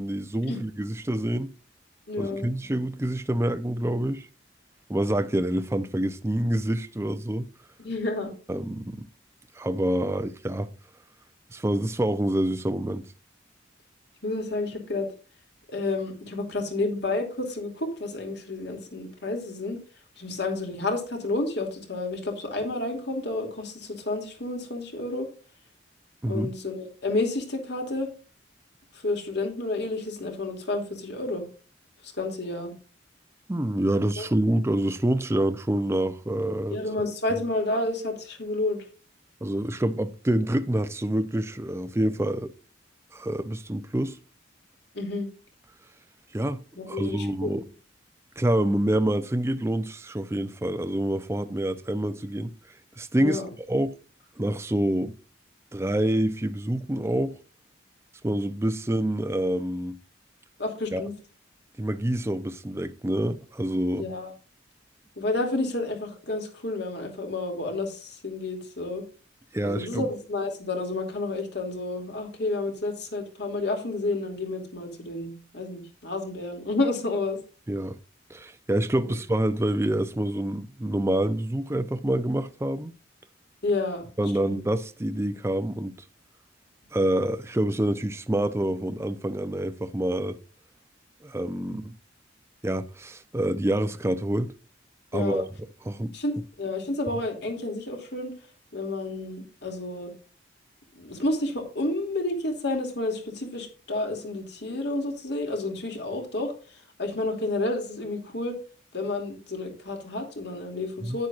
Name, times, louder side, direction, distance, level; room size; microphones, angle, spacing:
voice 1, 0.0-1.5 2.2-4.3 4.9-7.5 8.5-9.1 9.5-10.7 11.5-13.1 26.2-26.5 33.5-36.8 39.4-42.5 43.1-44.2 46.3-46.6 46.9-47.6 48.4-53.4 53.7-53.9 54.4-55.1 55.7-57.4 58.2-60.0 60.9-61.1 61.8-64.1 69.5-70.1 77.7-78.0 78.3-82.9 84.2-86.0 86.9-90.4 91.2-91.9 92.6-94.5 95.1-95.5 95.8-96.1 111.0-111.2, right 1 dB, 15° right, 0.5 m, -27 dB
voice 2, 2.1-2.5 7.8-8.3 14.2-15.1 15.7-19.8 20.2-25.3 26.3-28.1 29.0-31.4 32.2-32.7 34.2-34.3 36.7-38.8 44.9-45.3 46.8-47.6 53.2-53.5 60.6-61.1 63.9-64.3 65.2-69.0 69.6-77.4 79.0-79.2 83.6-84.1 84.4-84.6 95.1-95.4 96.1-98.3 98.7-100.1 100.9-106.5 107.0-108.6 108.9-111.3, left 2 dB, 60° left, 2.6 m, -30 dB
10.5 x 9.9 x 2.4 m
head